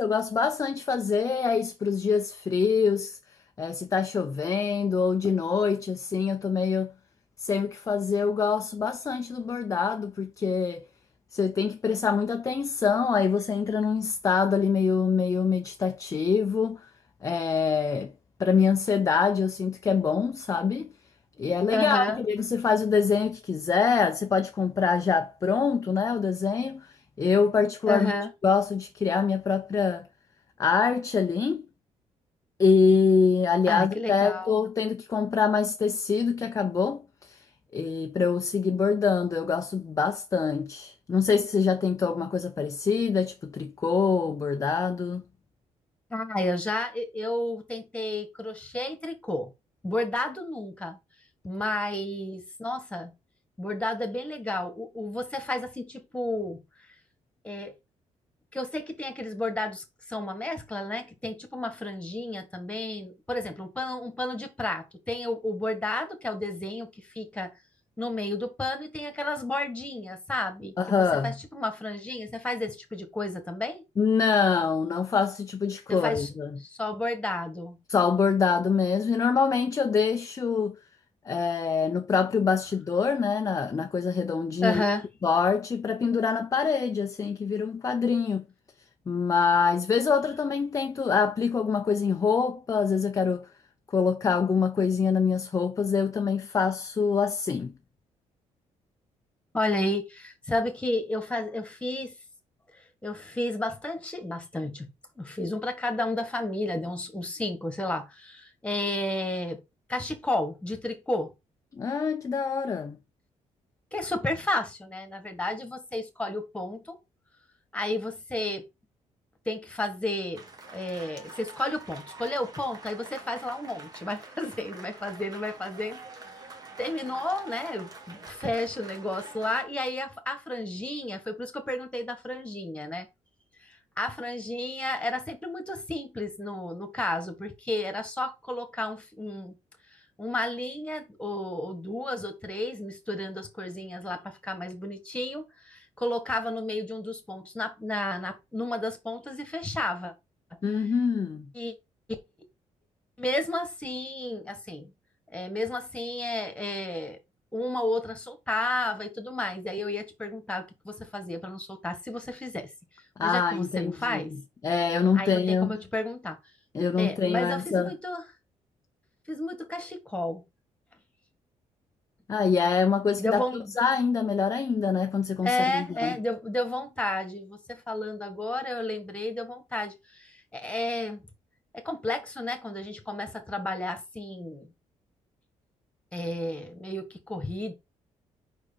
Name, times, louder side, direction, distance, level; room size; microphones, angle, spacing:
voice 1, 0.0-3.2 3.6-6.9 7.4-10.8 11.3-16.9 17.2-18.1 18.4-20.9 21.4-28.1 28.4-30.1 30.6-31.6 32.6-37.4 37.7-45.2 70.8-71.4 74.0-76.6 77.9-80.8 81.3-84.8 85.2-88.4 89.1-93.5 93.9-97.7 111.8-113.0 150.6-151.5 163.2-164.2 164.6-165.7 166.7-167.9 172.3-173.4 173.8-176.2, left 5 dB, 25° left, 0.6 m, -25 dB
voice 2, 21.7-22.2 27.8-28.3 33.7-34.6 46.1-49.5 49.8-51.0 51.4-53.1 53.6-56.6 57.4-57.7 58.5-59.8 60.1-67.5 68.0-73.8 75.9-76.3 76.6-77.8 84.6-85.0 99.5-102.1 103.0-104.9 105.2-109.6 109.9-111.3 113.9-117.0 117.7-118.6 119.4-126.0 126.8-133.1 134.0-139.5 140.2-150.1 151.5-151.7 153.2-154.9 155.3-157.2 157.5-162.7 163.2-164.3 165.1-166.4 167.0-168.2 169.3-170.4 173.2-173.7 175.4-181.2 181.7-184.7 186.1-187.7, left 1 dB, 10° left, 1.8 m, -32 dB
sound 1, 120.4-129.6, right 3 dB, 30° right, 1.9 m, -45 dB
5.3 x 4.9 x 5.2 m
cardioid pair, 135°, 12 cm